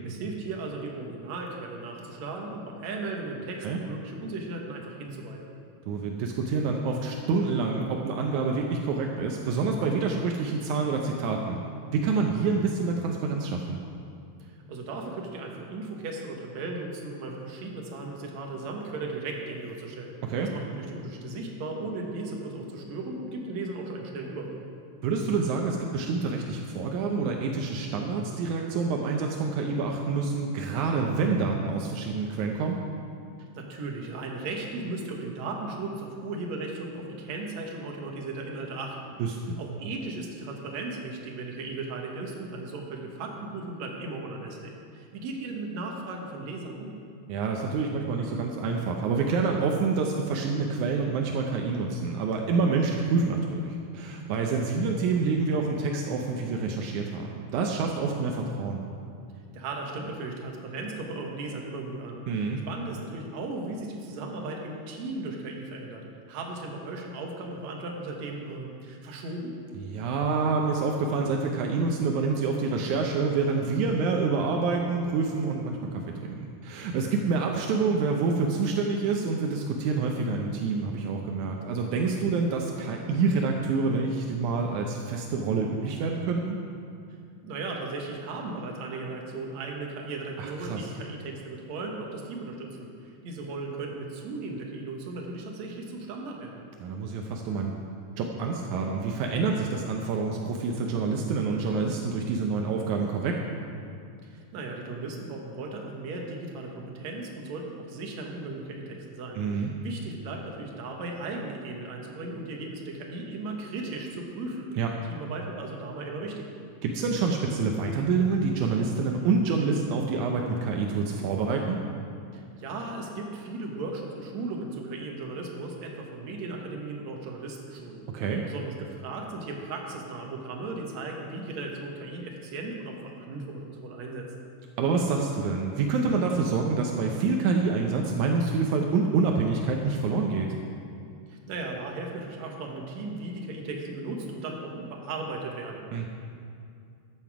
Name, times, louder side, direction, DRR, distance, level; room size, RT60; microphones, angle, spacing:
voice 1, 0.0-5.5 14.4-24.5 33.6-39.2 39.6-47.0 59.5-69.6 87.4-96.6 104.2-114.7 115.1-116.5 122.3-128.1 128.4-134.2 141.3-146.1, right 3 dB, 60° right, 1 dB, 2.1 m, -36 dB
voice 2, 5.9-11.6 11.9-13.8 20.2-20.5 25.0-32.8 39.2-39.6 47.3-58.8 62.3-62.6 69.8-86.6 90.4-90.8 96.8-97.7 98.2-103.4 109.4-109.7 114.8-114.9 116.8-121.8 128.1-128.4 134.8-140.6 145.9-146.1, right 4 dB, 80° right, 1 dB, 1.8 m, -27 dB
13.5 x 9.3 x 4.8 m, 2.4 s
omnidirectional pair, 4.3 m